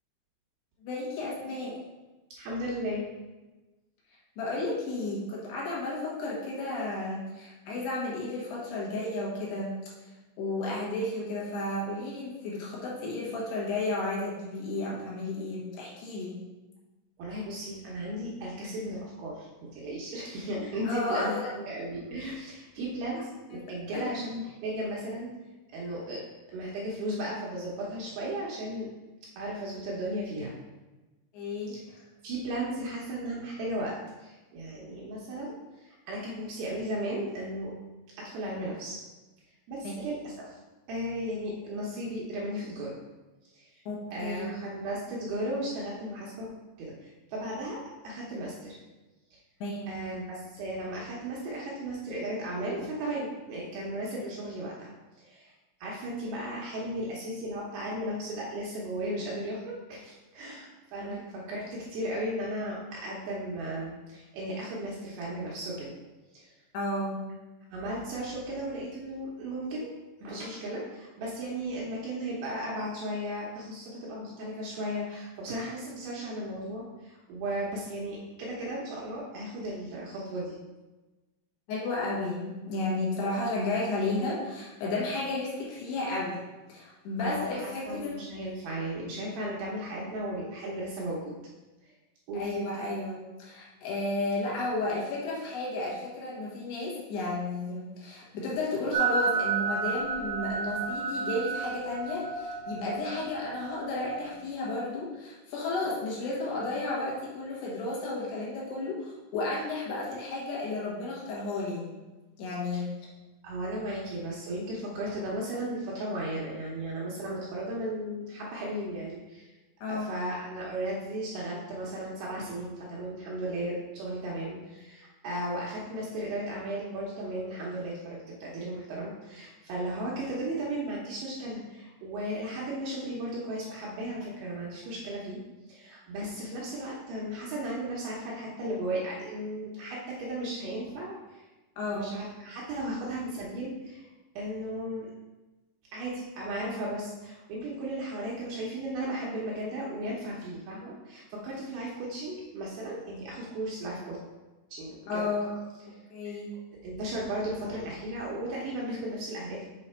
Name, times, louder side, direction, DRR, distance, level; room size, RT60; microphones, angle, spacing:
voice 1, 0.8-1.8 4.4-10.1 10.4-16.4 20.8-21.4 23.5-23.6 23.9-24.0 31.3-32.0 39.8-40.0 43.9-44.5 49.6-50.0 61.0-61.2 66.7-67.3 81.7-86.4 86.7-88.2 92.3-111.9 112.4-113.0 119.8-120.1 141.8-142.2 155.1-155.6 156.1-156.5, left 2 dB, 70° left, -4 dB, 3.2 m, -33 dB
voice 2, 2.4-3.0 17.2-21.4 21.7-25.3 25.7-26.2 26.5-28.9 29.4-30.5 31.7-31.8 32.2-37.7 38.2-39.0 39.7-40.6 40.9-43.0 43.5-43.8 44.1-46.5 46.8-48.8 49.3-49.4 49.9-54.9 55.2-55.5 55.8-65.9 66.3-66.5 67.7-69.9 70.2-80.6 87.2-91.3 91.8-91.9 92.3-92.5 112.7-112.8 113.4-119.5 119.9-135.4 135.7-141.4 141.9-144.1 144.4-145.1 145.9-154.2 154.7-155.3 156.8-159.7, right 1 dB, 70° right, -4 dB, 2.4 m, -35 dB
sound 1, 98.9-104.3, right 5 dB, 90° right, 1.3 m, -32 dB
7.3 x 3.7 x 4.3 m, 1.1 s
omnidirectional pair, 5.1 m